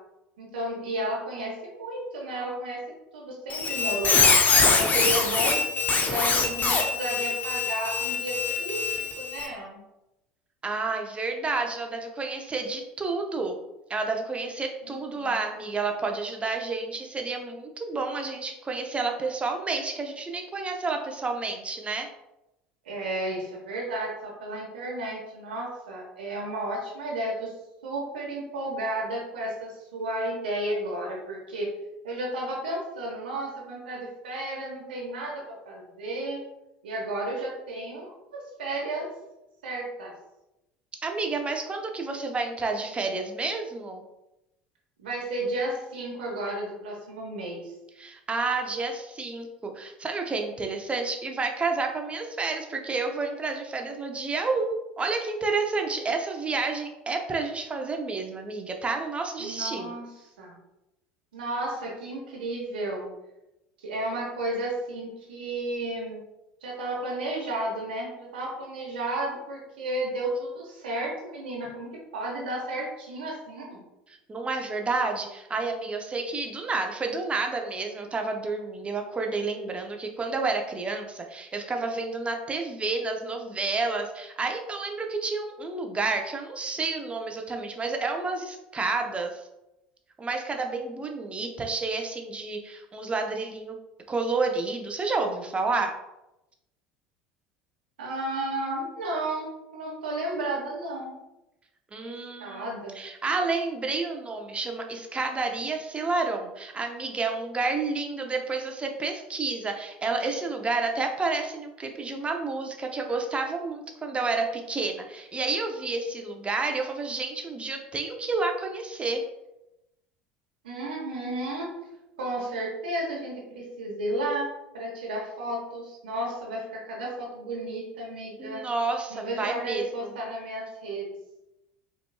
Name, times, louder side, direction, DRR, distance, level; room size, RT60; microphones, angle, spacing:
voice 1, 0.4-2.8 3.1-5.6 6.0-9.8 14.8-15.4 22.8-27.5 27.8-31.7 32.0-36.4 36.8-39.1 39.6-40.1 45.0-47.7 59.4-60.1 60.4-60.6 61.3-63.1 63.8-66.2 66.6-73.8 98.0-99.5 99.7-101.2 102.0-102.1 102.4-103.0 120.6-121.7 122.2-128.6 129.1-131.1, right 1 dB, 80° right, -2 dB, 1.1 m, -33 dB
Squeak, 3.5-9.5, left 4 dB, 35° left, 0.7 m, -24 dB
voice 2, 10.6-13.6 13.9-22.1 41.0-44.0 48.0-59.9 74.1-89.5 90.2-93.8 94.1-95.9 101.9-119.2 128.4-130.1, right 3 dB, 25° right, 3 dB, 0.7 m, -30 dB
5.0 x 3.0 x 2.2 m, 0.92 s
hypercardioid pair, 70°, 5 cm